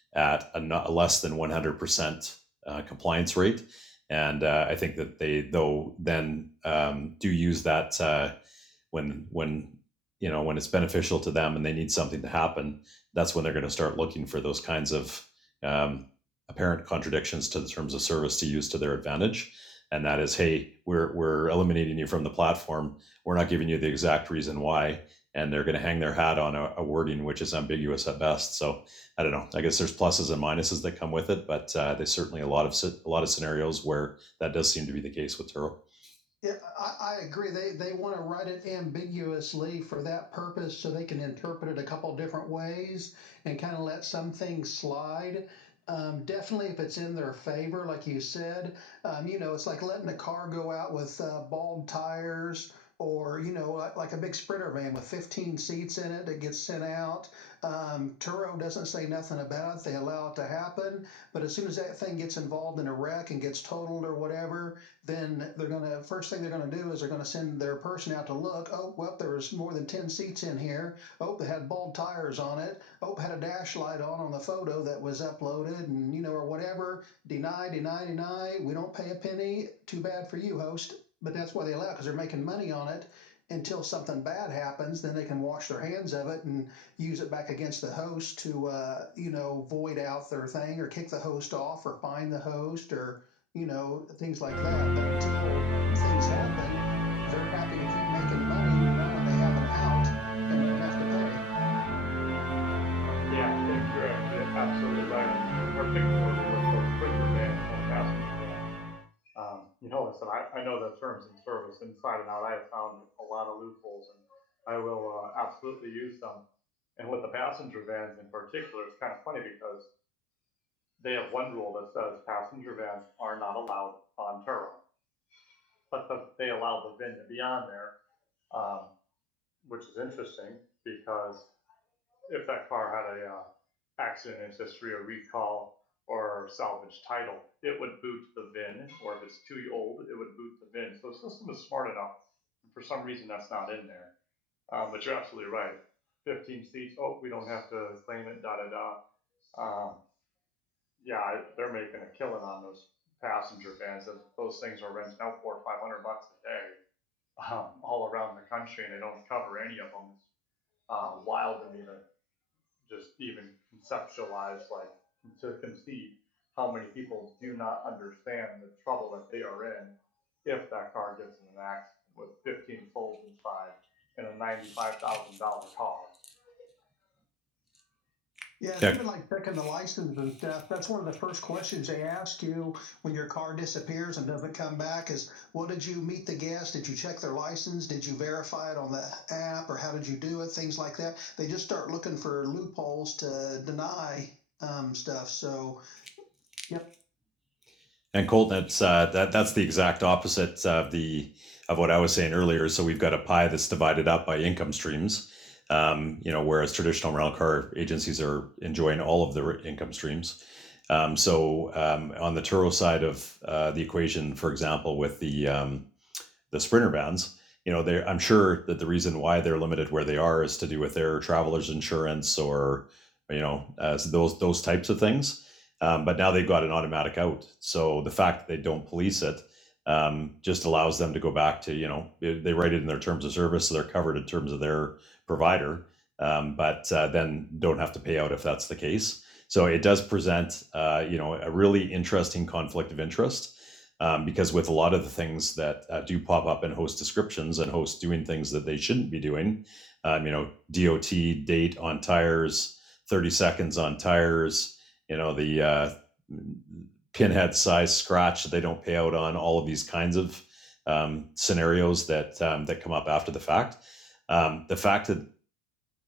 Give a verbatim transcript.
at a, a less than one hundred percent uh, compliance rate. And uh, I think that they, though, then um, do use that uh, when, when, you know, when it's beneficial to them and they need something to happen, that's when they're going to start looking for those kinds of um, apparent contradictions to the terms of service to use to their advantage. And that is, hey, we're we're eliminating you from the platform. We're not giving you the exact reason why. And they're going to hang their hat on a, a wording which is ambiguous at best. So I don't know. I guess there's pluses and minuses that come with it, but uh, there's certainly a lot of a lot of scenarios where that does seem to be the case with Turo. Yeah, I, I agree. They they want to write it ambiguously for that purpose, so they can interpret it a couple different ways and kind of let some things slide. Um, definitely, if it's in their favor, like you said, um, you know, it's like letting a car go out with uh, bald tires. Or, you know, like, like a big Sprinter van with fifteen seats in it that gets sent out. Um, Turo doesn't say nothing about it. They allow it to happen. But as soon as that thing gets involved in a wreck and gets totaled or whatever, then they're going to, first thing they're going to do is they're going to send their person out to look. Oh, well, there was more than ten seats in here. Oh, they had bald tires on it. Oh, had a dash light on on the photo that was uploaded and, you know, or whatever. Deny, deny, deny. We don't pay a penny. Too bad for you, host. But that's why they allow it, because they're making money on it until something bad happens. Then they can wash their hands of it and use it back against the host to, uh, you know, void out their thing or kick the host off or fine the host or, you know, things like that. But until things happen, they're happy to keep making money when they have an out and they don't have to pay. Yeah, that's correct. That's absolutely right. Particularly with those quicker bands on passenger. Um, you know, listen, I, I know the terms of service inside and out. I have found a lot of loopholes, and I will uh, absolutely use them. And with the passenger vans in particular, it's kind of funny because they have one rule that says passenger vans are not allowed on Turo, but the, they allow the V I N to be on there, um, which is interesting because if that car had a uh, accident history or recall or salvage title, it would boot the V I N, or if it's too old, it would boot the V I N. So the system is smart enough. For some reason, that's not in there. Um, but you're absolutely right. fifteen seats, oh, we don't have to claim it, da da da. Um, yeah, they're making a killing on those passenger vans. Those things are renting out for five hundred bucks a day um, all around the country, and they don't cover any of them. It's uh, wild to me to just even conceptualize, like, to conceive how many people do not understand the trouble that they are in if that car gets in an accident with fifteen souls inside and a ninety-five thousand dollars car. Yeah, yeah, even like picking the license and stuff, that's one of the first questions they ask you when your car disappears and doesn't come back is, well, did you meet the guest? Did you check their license? Did you verify it on the app? Or how did you do it? Things like that. They just start looking for loopholes to deny um, stuff. So, yep. And Colton, it's, uh, that that's the exact opposite of the of what I was saying earlier. So we've got a pie that's divided up by income streams. Um, you know, whereas traditional rental car agencies are enjoying all of the income streams. Um, so um, on the Turo side of uh, the equation, for example, with the um, the Sprinter vans, you know, I'm sure that the reason why they're limited where they are is to do with their traveler's insurance or, you know, uh, those those types of things. Um, but now they've got an automatic out. So the fact that they don't police it um, just allows them to go back to, you know, they, they write it in their terms of service, so they're covered in terms of their provider, um, but uh, then don't have to pay out if that's the case. So it does present, uh, you know, a really interesting conflict of interest, um, because with a lot of the things that uh, do pop up in host descriptions and hosts doing things that they shouldn't be doing, um, you know, D O T date on tires, thirty seconds on tires, you know, the uh, pinhead size scratch that they don't pay out on, all of these kinds of um, scenarios that um, that come up after the fact. Um, the fact that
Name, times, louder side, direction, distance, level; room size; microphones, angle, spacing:
voice 1, 0.0-2.3 2.6-8.3 8.9-9.7 10.2-12.7 13.1-15.2 15.6-16.0 16.6-22.9 23.3-25.0 25.3-35.7 178.8-178.9 198.1-215.8 216.5-217.3 217.7-222.8 223.3-229.3 229.9-234.9 235.3-235.8 236.2-252.7 253.1-254.7 255.1-255.9 256.3-256.9 257.1-265.2, right 1 dB, 5° right, 0.3 m, -27 dB
voice 2, 36.4-80.9 81.2-93.1 93.5-95.6 95.9-101.4 101.9-102.0 178.6-194.3 194.6-196.1 196.7-196.8, left 7 dB, 70° left, 0.5 m, -35 dB
sound 1, 94.5-109.0, equal, 25° right, 1.1 m, -28 dB
voice 3, 103.3-105.5 105.7-108.6 109.3-114.4 114.6-116.4 117.0-119.8 121.0-124.8 125.3-125.4 125.9-127.9 128.5-128.9 129.6-130.6 130.9-131.4 132.2-133.5 134.0-135.7 136.1-142.2 142.8-144.1 144.7-145.8 146.3-149.0 149.6-150.0 151.0-152.8 153.2-156.8 157.4-160.1 160.9-162.0 162.9-163.5 163.8-164.9 165.4-166.1 166.6-169.9 170.5-171.8 172.2-173.7 174.2-176.1, left 4 dB, 35° left, 0.9 m, -37 dB
3.1 x 2.3 x 2.4 m
supercardioid pair, 105°, 5 cm